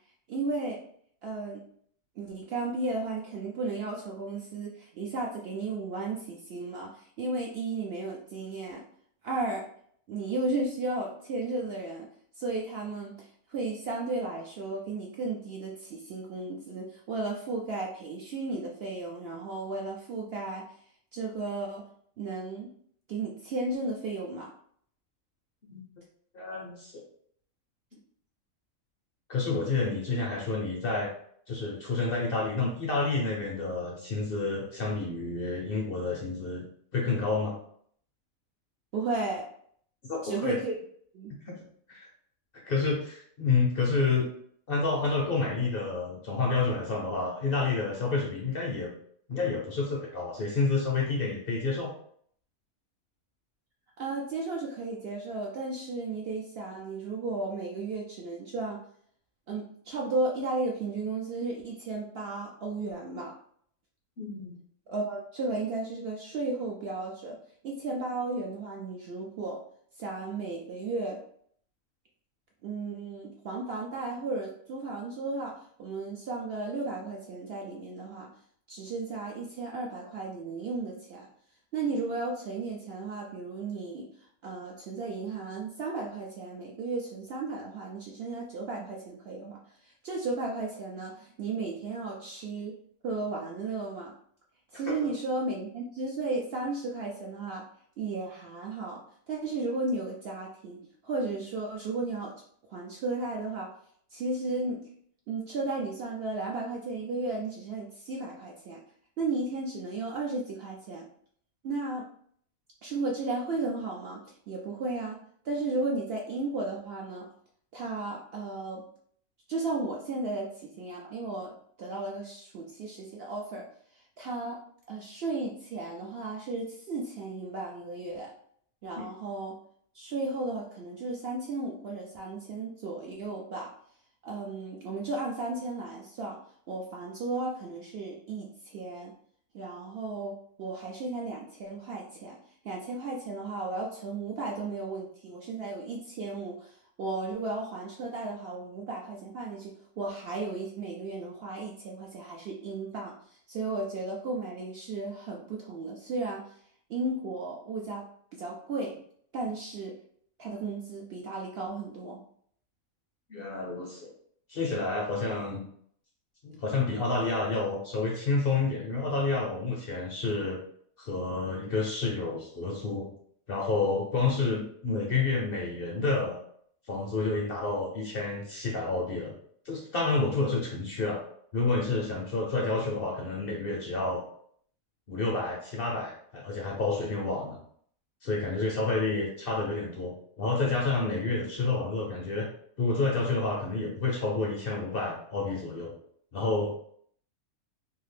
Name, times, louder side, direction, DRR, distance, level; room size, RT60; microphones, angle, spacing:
voice 1, 0.3-0.8 1.2-1.6 2.2-8.8 9.2-9.6 10.1-12.1 12.4-20.6 21.1-21.8 22.2-22.7 23.1-24.5 38.9-39.4 40.2-40.8 41.1-41.3 54.0-58.8 59.5-63.3 64.9-67.4 67.6-69.6 70.0-71.2 72.6-75.5 75.8-78.3 78.7-81.3 81.7-84.1 84.4-92.7 93.0-94.1 94.7-97.6 98.0-99.0 99.3-102.3 102.7-103.7 104.1-104.8 105.3-108.8 109.2-111.0 111.6-112.1 112.8-114.2 114.5-115.2 115.4-117.3 117.7-118.8 119.5-121.5 121.8-123.6 123.9-124.6 124.9-128.3 128.8-129.5 129.9-133.7 134.2-136.4 136.7-139.1 139.5-140.3 140.6-142.4 142.6-156.5 156.9-158.0 158.4-158.9 159.3-159.9 160.4-162.2, right 3 dB, 65° right, -2 dB, 0.6 m, -34 dB
voice 2, 26.3-27.0 29.3-31.1 31.5-36.7 36.9-37.6 40.0-40.6 41.5-41.6 41.9-42.1 42.7-44.3 44.7-48.9 49.3-51.9 64.2-64.6 94.9-95.0 129.0-129.1 163.3-164.1 164.5-165.7 166.4-170.6 171.0-173.1 173.5-176.4 176.9-179.3 179.7-181.2 181.5-184.2 185.1-187.6 188.2-192.5 192.8-195.9 196.3-196.7, left 3 dB, 60° left, -2 dB, 0.6 m, -29 dB
2.7 x 2.4 x 3.2 m, 0.62 s
omnidirectional pair, 1.4 m